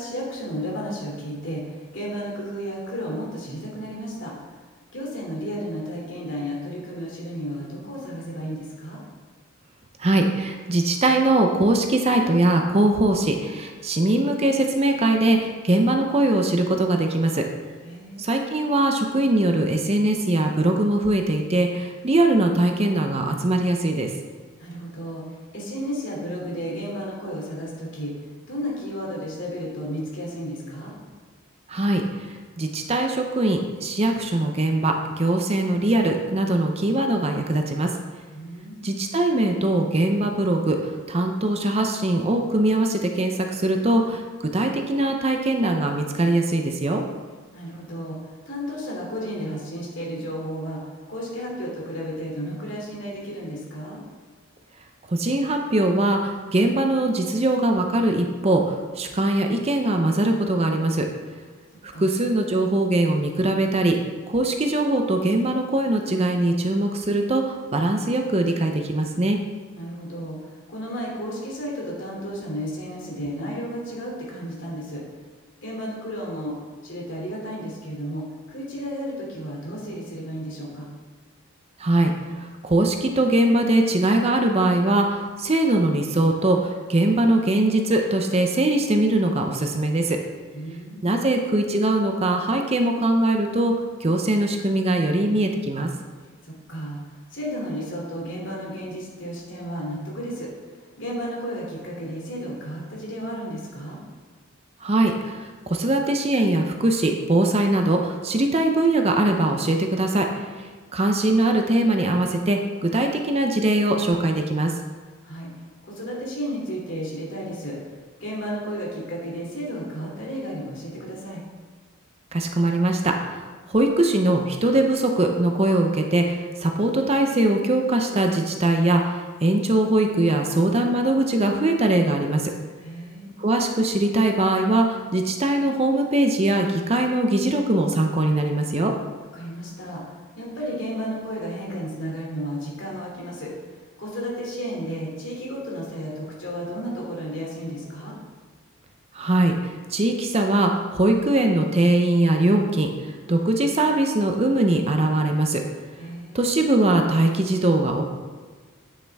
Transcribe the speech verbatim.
市役所の裏話を聞いて、現場の工夫や苦労をもっと知りたくなりました。行政のリアルな体験談や取り組みを知るにはどこを探せばいいんですか？はい、自治体の公式サイトや広報誌、市民向け説明会で現場の声を知ることができます。最近は職員による エスエヌエス やブログも増えていて、リアルな体験談が集まりやすいです。なるほど。 エスエヌエス やブログで現場の声を探すとき、どんなキーワードで調べると見つけやすいんですか？はい、自治体職員、市役所の現場、行政のリアルなどのキーワードが役立ちます。自治体名と現場ブログ、担当者発信を組み合わせて検索すると、具体的な体験談が見つかりやすいですよ。なるほど。担当者が個人で発信している情報は、公式発表と比べてどのくらい信頼できるんですか？個人発表は現場の実情がわかる一方、主観や意見が混ざることがあります。複数の情報源を見比べたり、公式情報と現場の声の違いに注目するとバランスよく理解できますね。なるほど。この前、公式サイトと担当者の エスエヌエス で内容が違うって感じたんです。現場の苦労も知れてありがたいんですけれども、食い違いがあるときはどう整理すればいいんでしょうか？はい。公式と現場で違いがある場合は、制度の理想と現場の現実として整理してみるのがおすすめです。なぜ食い違うのか背景も考えると、行政の仕組みがより見えてきます。そっか。制度の理想と現場の現実という視点は納得です。現場の声がきっかけで制度が変わった事例はあるんですか？はい。子育て支援や福祉、防災など知りたい分野があれば教えてください。関心のあるテーマに合わせて具体的な事例を紹介できます。はい。子育て支援について知りたいです。現場の声がきっかけで制度が変わった例があれば教えてください。かしこまりました。保育士の人手不足の声を受けて、サポート体制を強化した自治体や延長保育や相談窓口が増えた例があります。詳しく知りたい場合は、自治体のホームページや議会の議事録も参考になりますよ。わかりました。やっぱり現場の声が変化につながるのは実感が湧きます。子育て支援で地域ごとの差や特徴はどんなところに出やすいんですか？はい。地域差は保育園の定員や料金、独自サービスの有無に現れます。都市部は待機児童が多く、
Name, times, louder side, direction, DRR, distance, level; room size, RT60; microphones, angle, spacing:
voice 1, 0.0-4.3 4.9-9.0 17.8-18.2 24.6-28.1 28.5-30.9 38.3-38.8 47.5-50.8 51.1-54.0 61.9-62.1 69.7-75.0 75.6-76.6 76.8-80.9 90.5-91.0 96.4-97.0 97.3-100.5 101.0-104.0 115.2-115.5 115.8-117.8 118.2-121.4 132.8-133.3 139.3-143.5 144.0-148.2 156.0-156.4, equal, 60° left, -3 dB, 2.8 m, -33 dB
voice 2, 10.0-17.4 18.2-24.1 31.7-32.0 32.6-37.9 38.8-44.2 44.5-47.0 55.1-61.0 61.8-64.0 64.3-69.4 81.8-82.1 82.4-90.2 91.0-93.7 94.0-95.9 104.8-110.3 110.6-114.7 122.3-132.5 133.4-138.9 149.1-155.6 156.3-158.0, right 1 dB, 30° right, 4 dB, 0.6 m, -21 dB
8.8 x 8.6 x 3.5 m, 1.5 s
head